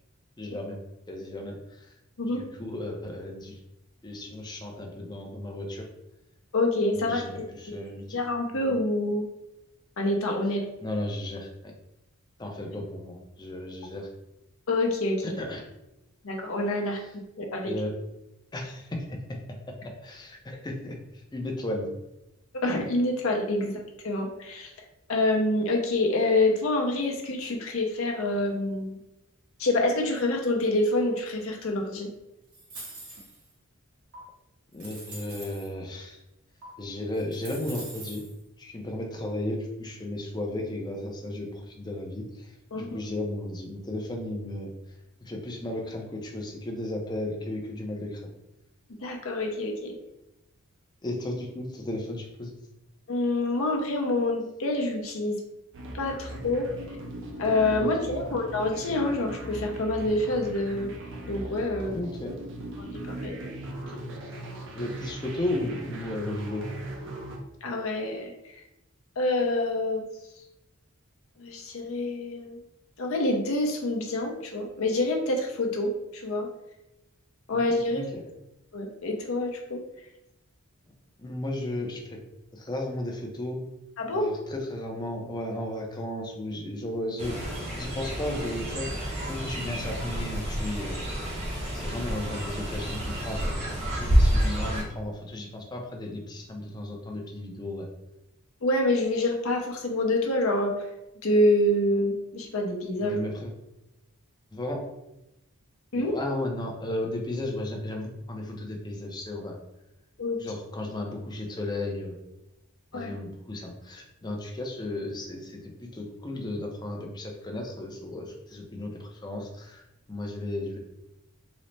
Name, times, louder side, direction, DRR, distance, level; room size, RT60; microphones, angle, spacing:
voice 1, 0.4-0.8 1.1-1.9 2.3-3.6 4.0-5.9 6.9-8.2 8.5-8.6 10.4-11.7 12.4-14.1 15.2-15.6 16.9-17.1 17.6-17.9 18.5-19.4 20.0-21.9 34.7-36.2 36.8-38.2 38.6-44.7 45.2-48.2 51.0-52.5 57.8-58.1 61.9-62.3 63.5-64.0 64.3-64.4 64.7-66.6 77.5-77.6 77.9-78.2 81.2-82.2 82.5-83.6 84.1-87.4 87.8-91.0 91.7-93.5 93.9-97.9 103.0-103.5 104.5-104.8 105.9-109.5 110.4-112.2 112.9-120.8, left 1 dB, 20° left, 1 dB, 0.5 m, -34 dB
voice 2, 6.5-7.8 8.1-9.2 10.0-10.6 14.7-15.3 16.2-17.0 17.4-17.7 22.5-24.7 25.1-29.0 29.6-32.1 42.7-42.9 49.0-49.9 53.1-55.4 55.9-56.7 57.4-60.9 61.3-62.0 62.8-63.4 67.6-68.3 69.2-70.0 71.4-72.6 73.0-76.5 77.5-78.0 78.7-79.8 84.0-84.3 98.6-100.7 101.2-103.2 105.9-106.1 110.2-110.4 112.9-113.1, left 2 dB, 65° left, 2 dB, 0.6 m, -27 dB
Cultery Drop, 32.5-33.5 34.1-34.2 34.7-35.7 36.6-36.7 37.1-38.3, right 2 dB, 85° right, 1.1 m, -43 dB
sound 1, 55.7-67.4, right 1 dB, 60° right, 0.5 m, -39 dB
Fowl, 87.2-94.8, equal, 30° right, 0.8 m, -28 dB
3.9 x 2.0 x 3.1 m, 0.91 s
head